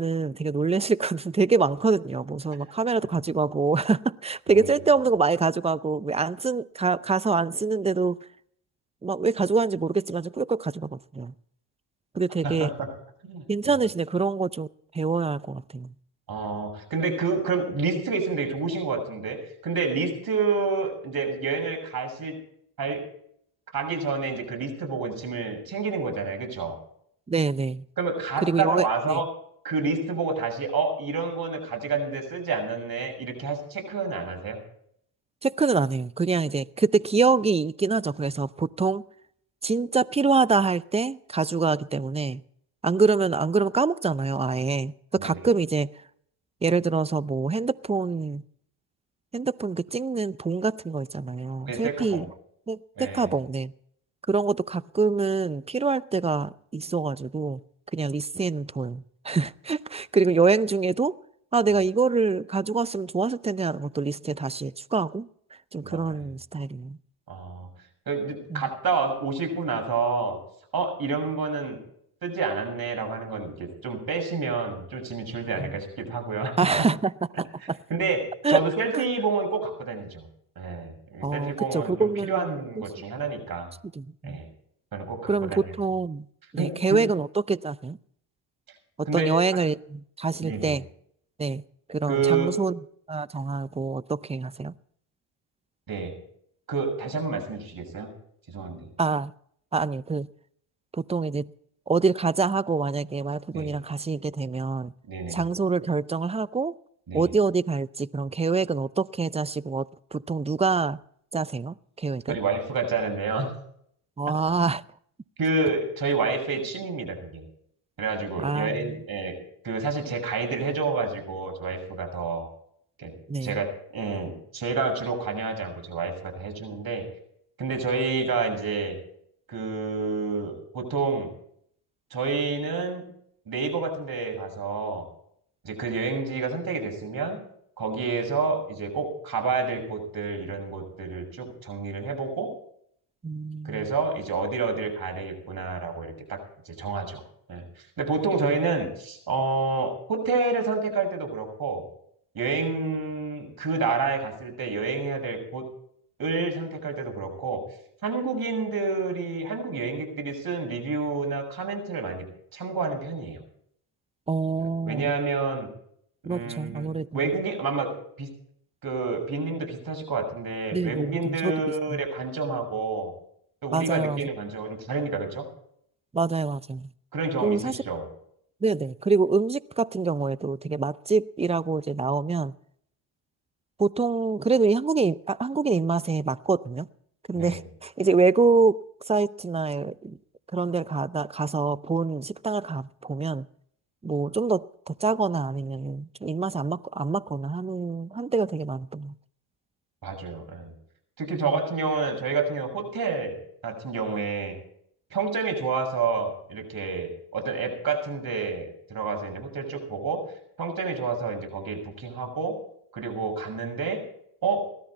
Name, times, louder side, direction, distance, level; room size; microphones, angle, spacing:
voice 1, 0.0-8.2 9.0-11.3 12.1-12.7 13.5-14.7 14.9-15.9 27.3-27.9 28.4-29.2 35.4-39.0 39.6-42.4 42.8-45.9 46.6-48.4 49.3-52.3 52.7-53.7 54.3-57.6 57.9-61.1 61.5-65.3 65.7-67.0 68.5-68.7 75.6-75.7 76.6-77.1 77.4-77.8 78.4-78.6 78.9-79.0 81.2-82.6 83.9-84.4 85.2-86.3 86.5-88.0 89.0-90.8 91.4-91.6 91.9-92.8 93.1-94.7 99.0-99.3 99.7-100.3 100.9-101.5 101.9-104.9 105.3-106.7 107.1-111.0 111.3-112.4 114.2-114.8 118.4-119.0 123.3-123.6 143.2-143.9 164.3-165.1 166.3-167.3 170.7-171.5 171.9-172.0 173.7-174.3 176.1-176.9 177.4-177.8 178.6-182.5 183.8-186.9 187.3-190.2 190.5-193.5 194.0-199.1 201.3-201.6, right 4 dB, 15° right, 0.5 m, -25 dB
voice 2, 12.4-12.9 13.2-13.4 16.3-19.4 19.6-22.4 22.8-23.1 23.7-26.8 28.0-29.3 29.6-34.6 45.1-45.3 51.6-52.2 53.0-53.3 65.8-66.2 67.3-67.7 68.1-70.4 70.7-71.8 72.2-76.7 77.9-80.3 80.5-83.7 84.2-84.5 84.9-85.6 86.6-87.0 89.1-89.4 90.4-90.7 92.1-92.6 95.9-96.2 96.7-98.1 98.5-98.9 103.5-103.7 105.1-105.4 107.1-107.3 112.3-113.5 115.4-117.4 118.0-119.4 119.6-122.5 123.0-123.1 123.4-127.0 127.6-129.0 129.5-131.3 132.1-133.0 133.5-135.1 135.6-137.4 137.8-142.5 143.6-146.4 146.6-147.2 147.5-151.8 152.3-155.6 156.2-157.6 158.0-162.2 162.5-163.4 164.6-165.7 166.2-167.9 168.2-168.3 168.8-173.1 173.6-175.4 177.1-178.1 187.3-187.6 200.0-200.7 201.2-203.4 203.6-204.6 205.1-210.3 210.6-212.6 212.9-214.0 214.4-214.7, right 4 dB, 50° right, 6.7 m, -29 dB
18.0 x 13.0 x 4.2 m
supercardioid pair, 80°, 47 cm